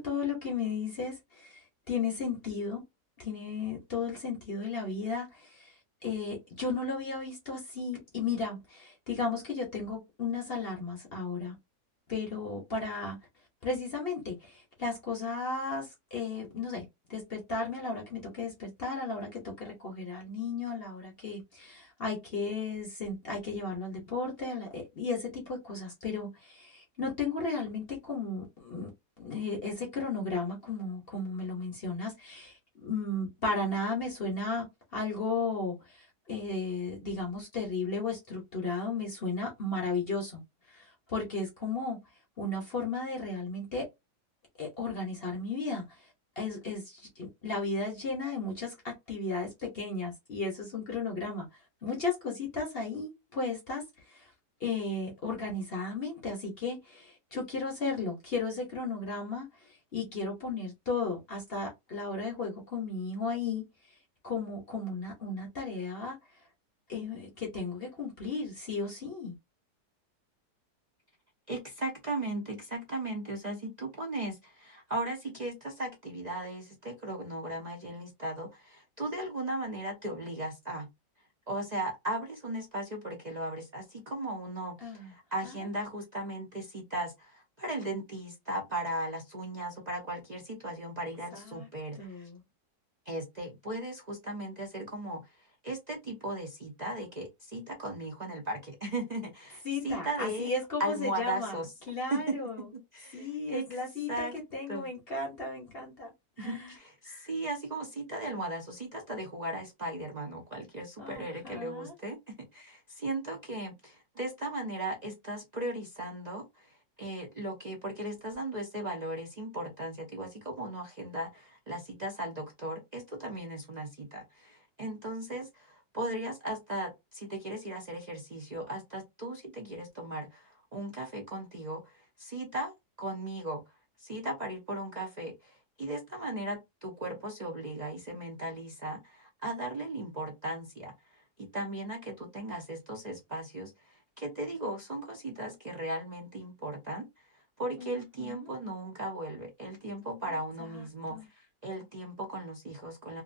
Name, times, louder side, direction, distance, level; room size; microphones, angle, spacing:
voice 1, 0.0-2.8 3.2-5.8 6.0-11.5 12.1-13.2 13.6-28.9 29.2-34.7 34.9-40.4 40.7-42.0 42.4-43.9 44.6-46.0 46.4-51.5 51.8-53.8 54.1-54.3 54.6-59.5 59.9-63.6 64.2-66.2 66.9-69.3 84.8-85.1 85.4-85.5 91.3-91.7 92.0-92.4 99.6-101.6 101.9-102.7 103.1-106.1 106.4-106.7 111.0-111.9 147.8-148.5 150.3-150.7 151.1-151.2, left 3 dB, 45° left, 0.8 m, -35 dB
voice 2, 71.5-80.9 81.5-92.3 93.1-95.3 95.6-100.5 100.8-101.7 102.1-102.2 102.7-103.7 104.1-104.4 104.7-104.9 106.4-132.7 133.0-133.6 134.0-147.1 147.6-153.2, right 1 dB, 50° right, 0.4 m, -37 dB
2.8 x 2.5 x 2.5 m
omnidirectional pair, 1.8 m